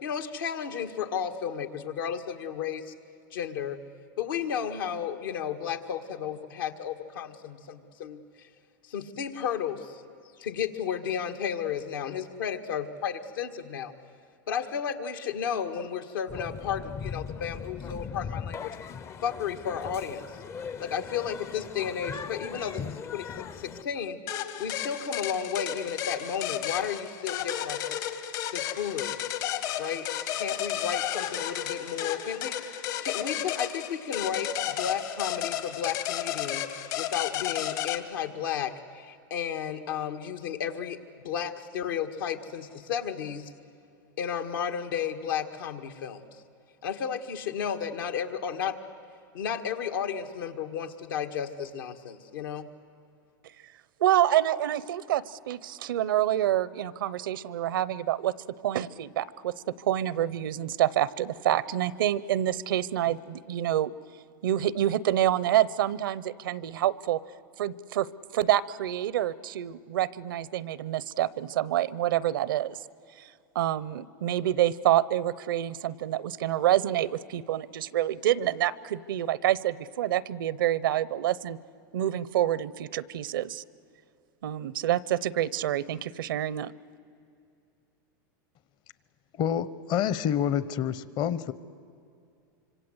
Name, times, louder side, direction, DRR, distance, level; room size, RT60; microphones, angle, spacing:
voice 1, 0.0-2.9 3.3-3.8 4.2-8.5 8.8-10.0 10.4-13.9 14.5-18.8 19.2-20.3 20.8-24.2 24.6-28.0 28.5-29.2 29.8-30.1 30.3-36.7 37.0-43.5 44.2-46.2 46.8-48.8 49.3-52.7, left 8 dB, 80° left, 6 dB, 1.8 m, -33 dB
sound 1, 16.3-24.1, left 6 dB, 25° left, 0.5 m, -39 dB
sound 2, 24.3-38.0, left 11 dB, 60° left, 1.9 m, -33 dB
voice 2, 54.0-58.3 58.6-63.9 64.4-67.2 67.6-72.8 73.2-73.3 73.5-81.6 81.9-83.6 84.4-86.7, right 12 dB, 85° right, 20 dB, 0.7 m, -27 dB
voice 3, 89.4-91.5, left 9 dB, 40° left, 17 dB, 0.9 m, -27 dB
25.5 x 25.5 x 8.0 m, 2.5 s
supercardioid pair, 125°, 11 cm